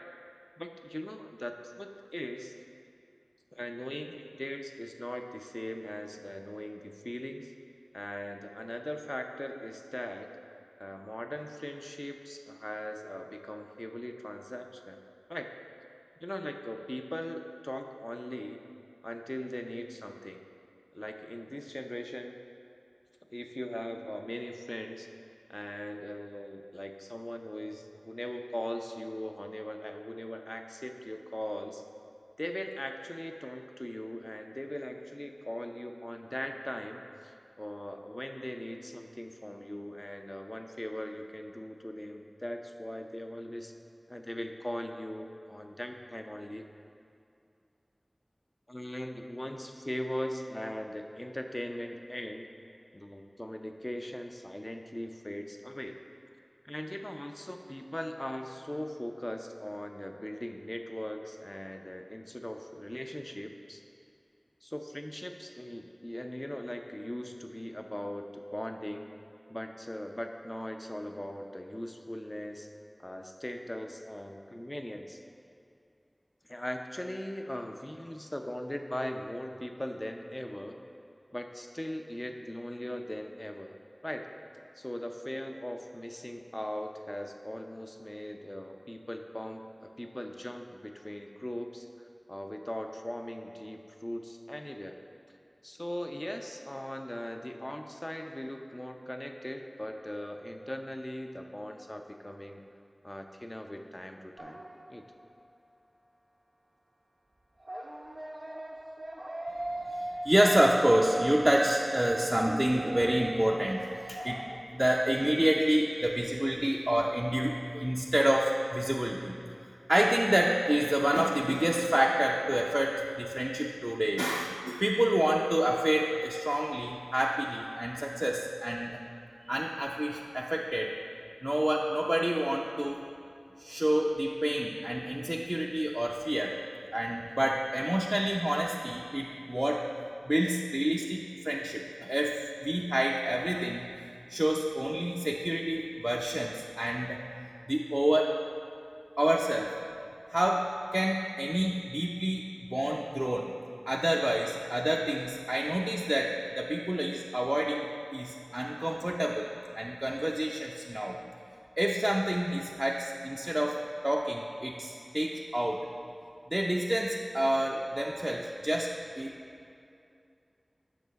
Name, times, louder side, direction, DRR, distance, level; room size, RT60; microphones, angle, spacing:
voice 1, 0.6-2.5 3.5-7.5 7.9-10.3 10.8-15.0 15.3-15.5 16.2-18.6 19.0-20.4 20.9-22.4 23.3-25.1 25.5-31.8 32.4-43.7 44.1-46.7 48.7-52.5 52.9-56.0 56.6-63.8 64.6-69.1 69.5-72.7 73.0-75.2 76.5-80.8 81.3-83.8 84.0-84.3 84.8-91.9 92.3-95.0 95.6-102.6 103.0-104.6 104.9-105.0, left 1 dB, 30° left, 4 dB, 0.5 m, -40 dB
sound 1, 104.4-105.2 107.6-115.0, right 1 dB, 65° right, 0.6 m, -39 dB
voice 2, 110.2-114.4 114.7-119.4 119.9-129.0 129.4-130.9 131.4-133.0 133.6-136.5 136.9-139.9 140.3-143.9 144.3-147.2 147.7-148.4 149.2-149.7 150.3-153.5 153.9-159.5 159.8-161.2 161.8-163.8 164.0-165.8 166.5-169.3, right 1 dB, 25° right, -2 dB, 0.5 m, -28 dB
8.4 x 5.9 x 4.1 m, 2.5 s
wide cardioid pair, 45°, 0 cm